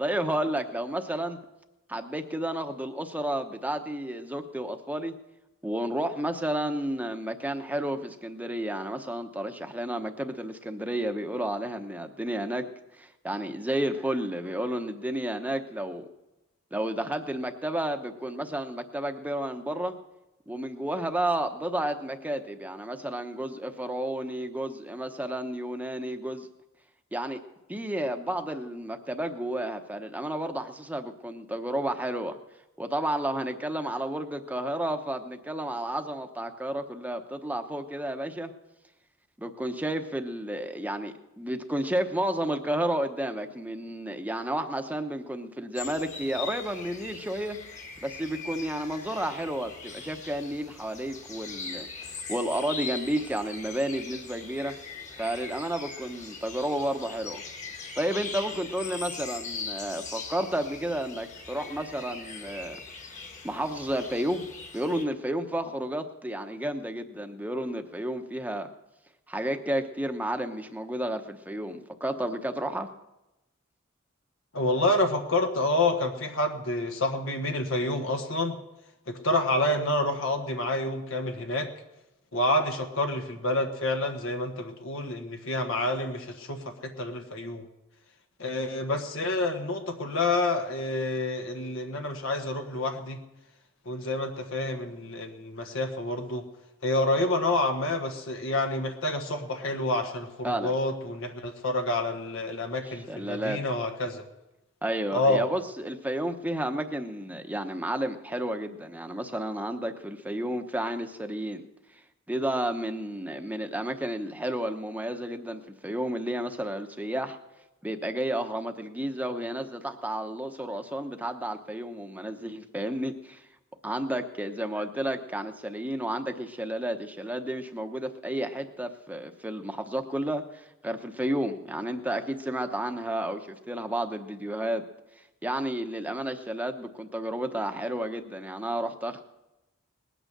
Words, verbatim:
طيب هقول لك، لو مثلا حبيت كده ناخد الأسرة بتاعتي زوجتي وأطفالي ونروح مثلا مكان حلو في اسكندرية، يعني مثلا ترشح لنا مكتبة الاسكندرية، بيقولوا عليها إن الدنيا هناك يعني زي الفل. بيقولوا إن الدنيا هناك لو لو دخلت المكتبة بتكون مثلا مكتبة كبيرة من بره، ومن جواها بقى بضعة مكاتب، يعني مثلا جزء فرعوني، جزء مثلا يوناني، جزء يعني في بعض المكتبات جواها. فللأمانة برضه حاسسها بتكون تجربة حلوة. وطبعا لو هنتكلم على برج القاهرة فبنتكلم على العظمة بتاع القاهرة كلها، بتطلع فوق كده يا باشا، بتكون شايف ال... يعني بتكون شايف معظم القاهرة قدامك. من يعني واحنا عشان بنكون في الزمالك، هي قريبة من النيل شوية، بس بتكون يعني منظرها حلوة، بتبقى شايف كأن النيل حواليك وال... والأراضي جنبيك، يعني المباني بنسبة كبيرة. فللأمانة بتكون تجربة برضه حلوة. طيب انت ممكن تقول لي مثلا، فكرت قبل كده انك تروح مثلا محافظة زي الفيوم؟ بيقولوا ان الفيوم فيها خروجات يعني جامدة جدا، بيقولوا ان الفيوم فيها حاجات كده كتير، معالم مش موجودة غير في الفيوم. فكرت قبل كده تروحها؟ والله انا فكرت، اه كان في حد صاحبي من الفيوم اصلا اقترح عليا ان انا اروح اقضي معاه يوم كامل هناك، وقعد يشكر لي في البلد. فعلا زي ما انت بتقول ان فيها معالم مش هتشوفها في حتة غير الفيوم. آه، بس هي النقطة كلها آه، ال- ان انا مش عايز اروح لوحدي. وزي ما انت فاهم ال- المسافة برضو هي قريبة نوعا ما، بس يعني محتاجة صحبة حلوة عشان فعلا. الخروجات وان احنا نتفرج على ال- الاماكن في المدينة شلالات. وهكذا. ايوه، هي اه. بص الفيوم فيها اماكن يعني معالم حلوه جدا. يعني مثلا عندك في الفيوم في عين السريين، دي ده من من الاماكن الحلوه المميزه جدا في الفيوم، اللي هي مثلا السياح بيبقى جاي اهرامات الجيزه وهي نازله تحت على الاقصر واسوان، بتعدي على الفيوم وهم نازلين، فاهمني؟ عندك زي ما قلت لك عن السليين، وعندك الشلالات. الشلالات دي مش موجودة في أي حتة في في المحافظات كلها غير في الفيوم. يعني أنت أكيد سمعت عنها أو شفت لها بعض الفيديوهات. يعني للأمانة الشلالات بتكون تجربتها حلوة جدا. يعني أنا رحت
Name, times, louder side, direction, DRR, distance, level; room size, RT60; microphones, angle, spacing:
voice 1, 0.0-1.4 1.9-5.2 5.6-12.7 12.9-16.1 16.7-19.9 20.5-26.5 27.1-27.4 27.7-32.4 32.8-38.5 39.4-47.6 48.0-54.8 55.2-57.4 58.0-62.8 63.4-64.5 64.7-68.7 69.3-72.9 100.4-100.7 102.8-103.6 104.8-111.6 112.3-117.4 117.8-123.5 123.8-134.8 135.4-139.2, right 1 dB, 10° right, 6 dB, 0.9 m, -31 dB
sound 1, 45.7-65.0, left 4 dB, 40° left, 1.6 m, -41 dB
voice 2, 74.5-78.6 79.1-81.7 82.3-87.6 88.4-93.2 93.8-96.4 96.8-104.2 105.1-105.4, left 2 dB, 75° left, 4 dB, 1.4 m, -28 dB
19.5 x 9.1 x 6.7 m, 0.96 s
head